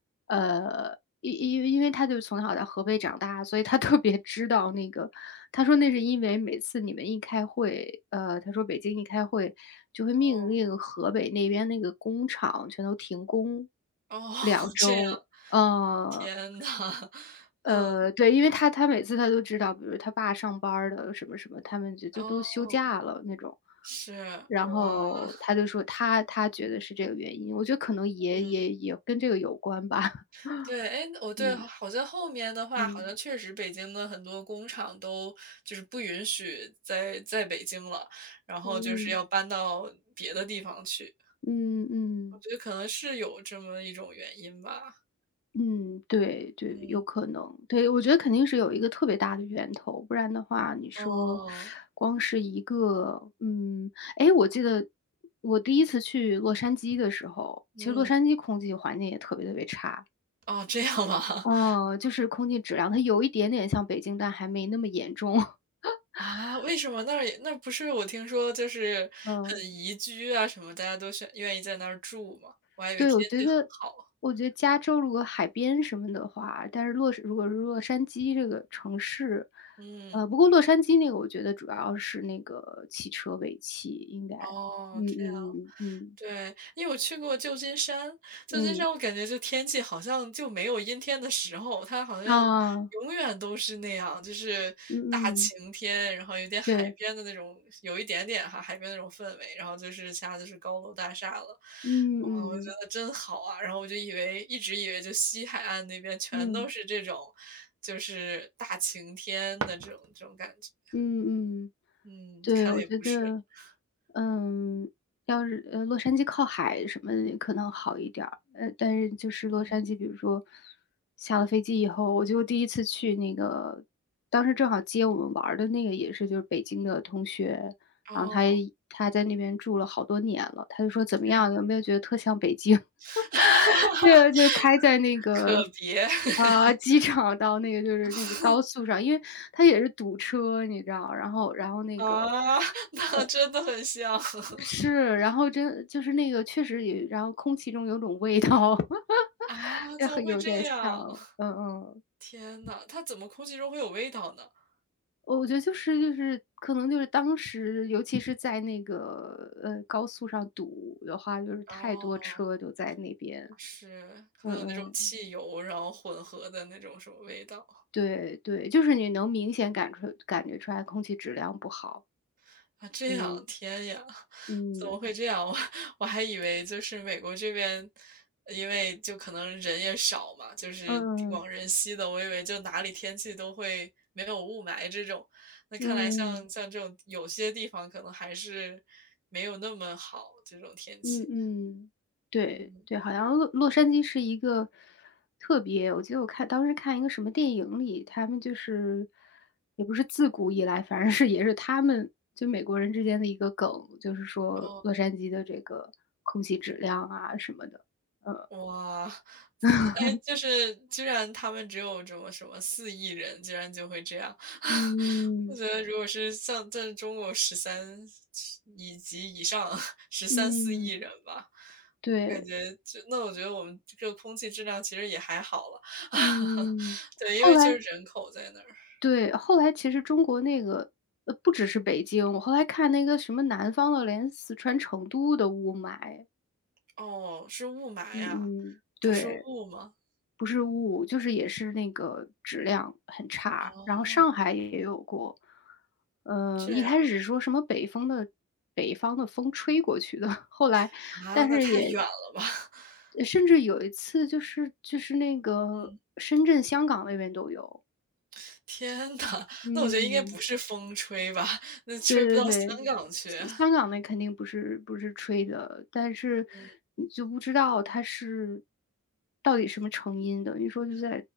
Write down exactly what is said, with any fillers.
呃，因因为因为他就从小在河北长大，所以他特别知道那个他说那是因为每次你们一开会呃，他说北京一开会，就会命哦。令河北那边那个工厂全都停工哦，两这样。周，呃。天呐，嗯。呃，对，因为他他每次他都知道，比如他爸上班儿的什么什么，他们就就都休哦。假了那种。是，然哇。后他就说他他觉得是这个原因，我觉得可能也嗯。也也跟这个有关吧。对，诶，我对，嗯。好像后面的话，好嗯。像确实北京的很多工厂都就是不允许在在北京了，然后就是嗯。要搬到别的地方去。嗯嗯。我觉得可能是有这么一种原因吧。嗯，对对，有嗯。可能。对，我觉得肯定是有一个特别大的源头，不然的话，你说哦。光是一个嗯，诶，我记得我第一次去洛杉矶的时候，其实洛嗯。杉矶空气环境也特别特别差。哦，这样吗？呃，就是空气质量，它有一点点像北京，但还没那么严重。啊，为什么那儿也那不是我听说就是很嗯。宜居啊什么，大家都选愿意在那儿住吗？我还以为对，我天气很觉得好。我觉得加州如果海边什么的话，但是洛如果是洛杉矶这个城市嗯。呃，不过洛杉矶那个我觉得主要是那个汽车尾气，应该。哦，嗯这样。嗯嗯嗯。对，因为我去过旧金山，旧金嗯。山我感觉这天气好像就没有阴天的时候，它好像啊。永远都是那样，就是大嗯嗯。晴天，然后有点海对。边的那种有一点点哈，海边那种氛围，然后就是其它的是高楼大厦了。嗯哇，我觉嗯。得真好啊，然后我就以为一直以为就西海岸那边全都嗯。是这种，就是大晴天的这种这种感觉。嗯嗯，嗯，对，看来我也不是。觉得，嗯，要是呃，洛杉矶靠海什么的可能好一点儿，呃，但是就是洛杉矶，比如说下了飞机以后，我就第一次去那个当时正好接我们玩儿的那个也是就是北京的同学，然后他哦。他在那边住了好多年了，他就说：“怎么这样。样，有没有觉得特像北京？”对啊，就开在那个，可别。啊，机场到那个就是那个高速上，因为它也是堵车，你知道，然后然后那个啊，那真的很像。是，然后真就是那个确实也然后空气中有种味道，啊，也怎么会很有点这样？像，嗯嗯。天呐，它怎么空气中会有味道呢？我觉得就是就是可能就是当时尤其是在那个，呃，高速上堵的话，就是太多哦。车都在那边。是，可能有那种嗯嗯。汽油，然后混合的那种什么味道。对对，就是你能明显感出感觉出来空气质量不好。啊，这样，嗯。天呀，怎么会嗯。这样？我我还以为就是美国这边，因为就可能人也少嘛，就是地嗯。广人稀的，我以为就哪里天气都会没有雾霾这种，那看来像嗯。像这种有些地方可能还是没有那么好，这种天嗯气。嗯，对嗯。对，好像洛洛杉矶是一个特别我记得我看当时看一个什么电影里，他们就是也不是自古以来，反正是也是他们就美国人之间的一个梗，就是说哦。洛杉矶的这个空气质量啊什么的，嗯。哇，诶，就是居然他们只有这么什么四亿人，居然就会这样。我嗯。觉得如果是像在中国十三亿及以上，十三四亿嗯。人吧，我感对。觉就那我觉得我们这个空气质量其实也还好了。嗯，对，因为就是后来人口在那儿。对，后来其实中国那个呃，不只是北京，我后来看那个什么南方的，连四川成都的雾霾。哦，是雾霾呀，嗯嗯，不是对。雾吗？不是雾，就是也是那个质量很差，然后哦。上海也有过。呃，一开这样。始说什么北风的北方的风吹过去的，后来啊，但是也那太远了吧。甚至有一次就是就是那个嗯。深圳、香港那边都有。天呐，那我觉得应该不嗯。是风吹吧，那吹不到对对对，香港去。香香港那肯定不是不是吹的，但是嗯。你就不知道它是到底什么成因的，一说就在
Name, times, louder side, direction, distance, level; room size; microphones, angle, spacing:
voice 1, 0.3-1.0 1.2-13.7 14.4-15.2 15.5-16.3 17.6-23.5 24.5-30.7 31.4-31.6 32.8-33.0 38.6-39.1 41.5-42.4 45.5-54.8 55.4-60.0 61.4-65.5 65.8-66.6 69.3-69.5 73.0-73.6 74.2-79.7 80.1-84.5 84.9-86.2 88.5-88.8 92.3-92.9 94.9-95.5 96.7-96.9 101.8-102.7 106.3-106.7 110.9-111.7 112.4-113.4 114.1-114.9 115.3-118.3 118.5-120.7 121.2-123.8 124.3-127.7 128.1-132.8 133.2-135.6 136.4-142.3 143.2-143.3 144.6-151.9 155.3-163.5 164.4-164.9 167.9-171.9 173.1-173.4 174.5-174.9 180.9-181.4 185.8-186.4 191.0-191.9 192.3-194.7 195.5-199.1 199.8-202.1 202.4-205.9 206.3-207.7 208.2-208.5 209.6-210.2 214.7-215.6 220.3-220.9 222.0-222.4 226.2-227.0 227.4-227.7 229.0-230.9 231.4-234.3 234.6-236.2 238.1-238.7 239.0-239.4 240.4-245.3 246.3-248.3 248.8-251.9 253.1-255.9 256.2-257.7 259.7-260.3 262.1-262.7 263.4-266.7 267.0-268.6 269.4-271.3, left 6 dB, 50° left, 0.3 m, -27 dB
voice 2, 10.2-10.5 14.1-15.5 16.2-18.0 22.1-22.8 23.8-25.5 28.3-28.7 30.3-41.1 42.4-44.9 46.7-47.0 51.0-51.7 57.8-58.2 60.5-61.8 66.2-72.5 72.8-73.9 79.8-80.2 84.4-92.5 92.9-110.5 112.0-113.3 113.6-113.7 119.5-119.8 128.1-128.6 131.3-131.5 133.1-134.6 135.3-137.0 138.0-138.6 142.0-144.8 149.5-151.3 152.2-154.5 161.7-162.5 163.6-167.6 172.5-183.9 184.2-191.2 192.5-192.8 204.5-204.8 208.5-209.5 209.9-221.9 222.3-229.0 237.0-238.4 239.1-239.9 243.6-244.2 246.6-247.0 251.1-253.1 255.8-256.0 258.3-263.6 266.5-266.7, right 4 dB, 40° right, 0.7 m, -34 dB
sound 1, 109.1-110.6, right 6 dB, 75° right, 0.4 m, -40 dB
2.4 x 2.0 x 2.5 m
head